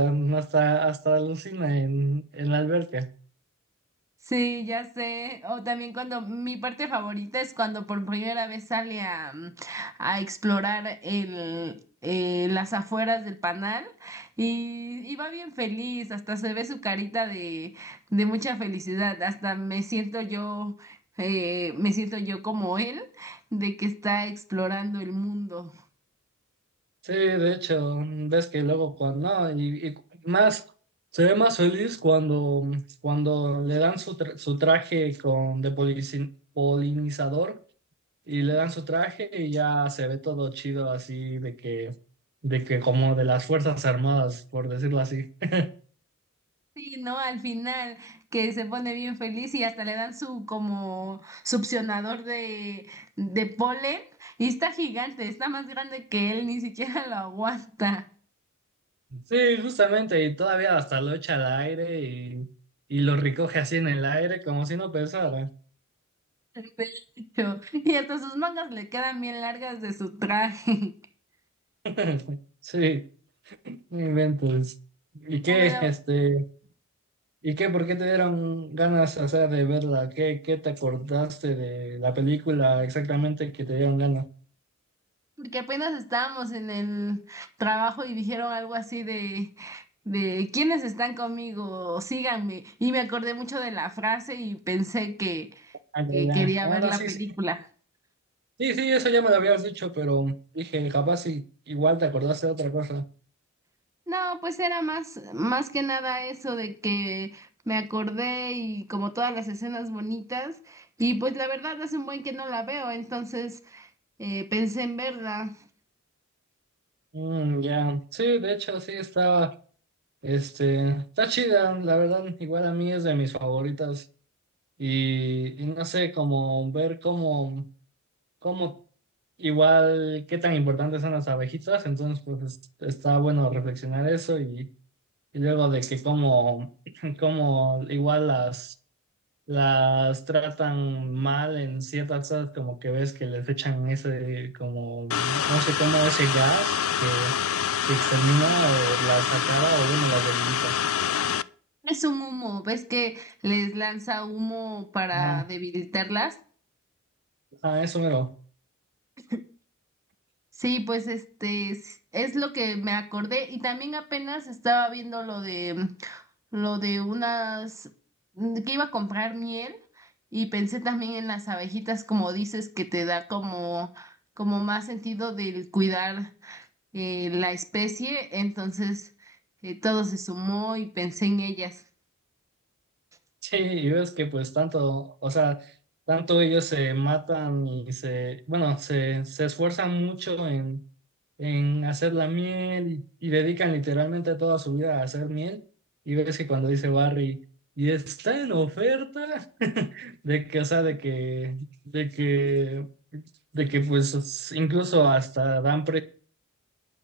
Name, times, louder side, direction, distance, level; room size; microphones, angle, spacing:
voice 1, 0.0-3.1 27.0-29.9 30.2-30.6 31.1-36.3 36.6-37.6 38.3-42.0 42.4-45.7 59.1-62.5 62.9-65.5 71.8-73.0 73.5-74.7 75.2-76.4 77.4-84.2 95.9-97.1 98.6-103.0 117.1-119.5 120.2-124.0 124.8-127.6 128.4-128.8 129.4-132.6 132.8-134.7 135.3-136.7 136.9-138.7 139.5-147.4 147.9-150.8 155.1-155.4 157.6-158.3 183.4-185.6 186.1-190.8 191.4-195.6 196.1-197.4 197.8-201.7 201.9-202.9 203.1-203.2 203.5-206.0, right 3 dB, 50° right, 0.9 m, -25 dB
voice 2, 4.3-25.7 46.8-58.1 66.5-70.9 75.5-75.9 85.4-95.7 96.1-97.7 104.1-113.9 114.2-115.6 151.8-156.4 159.2-159.5 160.6-166.2 166.5-167.9 168.4-176.7 176.9-179.4 179.6-181.7, right 1 dB, 15° right, 1.0 m, -29 dB
sound 1, 145.1-151.4, left 9 dB, 80° left, 0.5 m, -26 dB
10.5 x 6.8 x 7.5 m
head